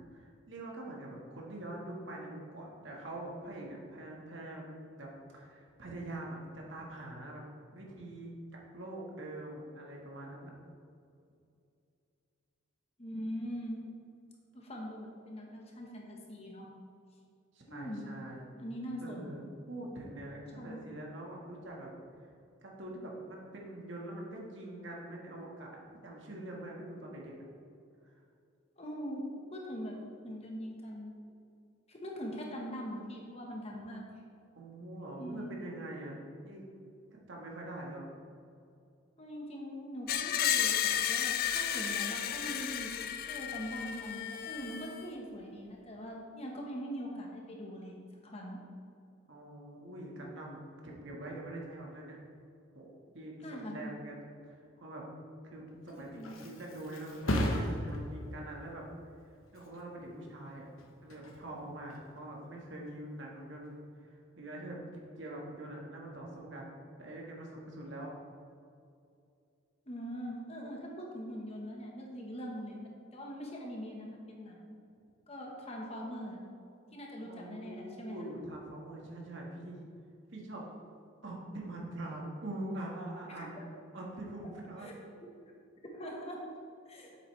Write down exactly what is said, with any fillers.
เรียกว่าก็เหมือนกับแบบคนที่ย้อนยุคไปในยุคก่อนแต่เขาพระเอกเนี่ยพยายามพยายามแบบพยายามอ่ะจะตามหาแบบวิธีกลับโลกเดิมอะไรประมาณนั้นอ่ะอืมฟังดูแบบเป็นนักแอคชั่นแฟนตาซีเนาะใช่อืมใช่อันนี้น่าเออสนพูดถึงแนวแอคชั่นแฟชอบนตาซีแล้วน้องแบบรู้จักแบบการ์ตูนที่แบบมันเป็นหุ่นยนต์แล้วมันก็ยิงกันไหมในอวกาศพี่จำชื่อเรื่องไม่ได้นะตอนเด็กๆอ่ะโอ้พูดถึงแบบหุ่นยนต์ยิงกันนึกถึงแค่กันดั้มอะพี่เพราะว่ามันดังมากโอ้เหรออืมมันเป็นยังไงอ่ะพี่ก็จำไม่ค่อยได้แล้วอะเอาจริงๆหนูก็ไม่เคยดูค่ะแต่ว่าแบบถ้าเห็นแล้วว่าเขามีสติ๊กเกอร์กันดั้มทำแล้วก็เออมันก็เท่สวยดีนะแต่ว่าเนี่ยก็ยังไม่มีโอกาสได้ไปดูเลยสักครั้งอ๋ออุ้ยกันดั้มเก็บเก็บไว้เก็บไว้ในใจก่อนเรื่องเนี้ยโอ้พี่สนได้ค่ะใจเหมือนกันเพราะแบบคือสมัยเด็กๆพี่ก็ดูเลยนะมันเป็นหุ่นยนต์ยิงกันอ่ะแล้วแบบ ด้วยความว่าเราเป็นเด็กผู้ชายอ่ะก็เลยชอบมากๆเพราะแบบไม่เคยมีหนังหุ่นยนต์หรืออะไรที่แบบเกี่ยวกับหุ่นยนต์อ่ะแล้วมาต่อสู้กันแต่ไอ้เรื่องเนี้ยมันสนุกที่สุดแล้วอ่าเออเออถ้าพูดถึงหุ่นยนต์แล้วเนี่ยนึกถึงอีกเรื่องหนึงเลยมันแต่ว่ามันไม่ใช่อนิเมะนะมันเป็นหนังก็ทรานส์ฟอร์เมอร์ที่น่าจะรู้โอ้จักแน่ๆแหละใช่ไหมคะ ทรานส์ฟอร์เมอร์ใช่ใช่พี่พี่ชอบออปติมัสพรามอูอาอาอาอาออปติมุมพราม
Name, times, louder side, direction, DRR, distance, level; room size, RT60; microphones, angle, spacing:
voice 1, 0.0-4.7 5.0-7.4 7.7-10.5 17.5-18.4 19.0-21.9 22.6-25.8 26.0-27.3 34.5-36.2 36.4-36.6 37.3-38.1 49.3-52.2 52.7-55.0 55.4-58.8 59.5-60.7 61.0-68.1 77.2-79.8 80.3-80.7 81.2-83.5 83.9-84.9, right 1 dB, 65° right, -2 dB, 1.6 m, -44 dB
voice 2, 13.0-13.8 14.5-16.7 17.7-18.0 18.6-19.3 20.6-20.8 28.8-29.3 29.5-30.0 30.2-31.1 31.9-34.0 35.2-35.6 39.2-42.9 43.2-48.0 48.2-48.6 53.4-53.9 55.9-56.4 69.9-74.8 75.3-76.4 76.9-78.3 83.3-83.6 84.8-84.9 85.9-86.4 86.9-87.2, equal, 30° left, -1 dB, 1.2 m, -42 dB
Screech, 40.1-45.0, left 10 dB, 45° left, 0.4 m, -33 dB
Thump thud, 55.7-63.2 63.6-64.0, left 1 dB, 90° left, 1.0 m, -38 dB
8.0 x 7.8 x 3.2 m, 2.5 s
head